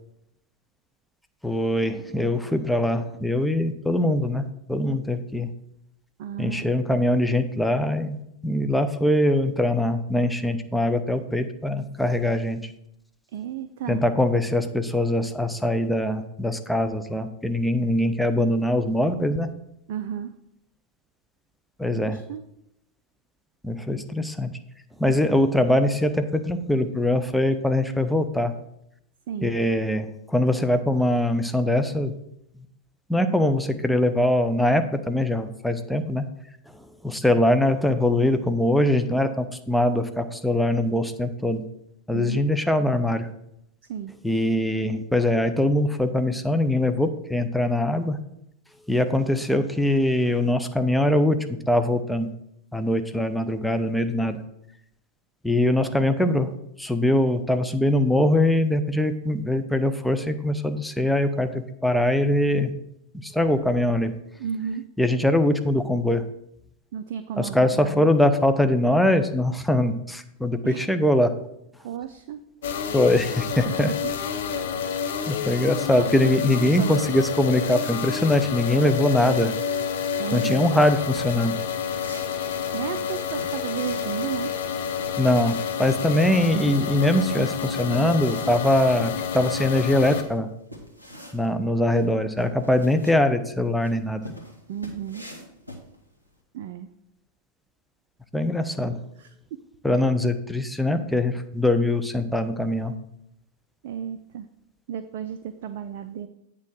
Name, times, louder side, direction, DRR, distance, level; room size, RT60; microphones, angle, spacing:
voice 1, 1.4-5.5 6.4-12.6 13.9-19.5 21.8-22.2 23.6-24.5 25.0-28.5 29.4-32.1 33.1-36.3 36.7-41.6 42.1-43.3 44.2-48.2 48.9-52.3 52.7-54.4 55.4-56.5 56.8-62.7 63.2-64.1 65.0-66.2 67.4-71.4 72.9-73.9 75.3-79.6 80.3-81.5 85.2-90.5 91.3-94.2 98.3-99.0 99.8-102.9, left 1 dB, 5° left, 8 dB, 0.6 m, -22 dB
voice 2, 6.2-6.7 13.3-14.0 19.9-20.3 21.9-22.4 29.3-29.5 42.1-42.4 43.9-44.1 64.4-64.8 66.9-68.1 70.6-70.9 71.8-72.4 73.6-73.9 74.4-74.8 75.9-77.1 80.2-80.6 82.7-84.5 91.9-92.3 94.7-95.2 96.5-96.9 99.2-99.4 99.9-100.0 103.8-104.5 104.9-106.3, right 9 dB, 50° right, 9 dB, 0.4 m, -33 dB
sound 1, 72.6-90.2, left 7 dB, 60° left, 0.6 m, -29 dB
sound 2, 81.1-96.4, equal, 90° left, 1.3 m, -45 dB
8.3 x 3.7 x 6.2 m, 0.81 s
figure-of-eight pair, 90°, 0 cm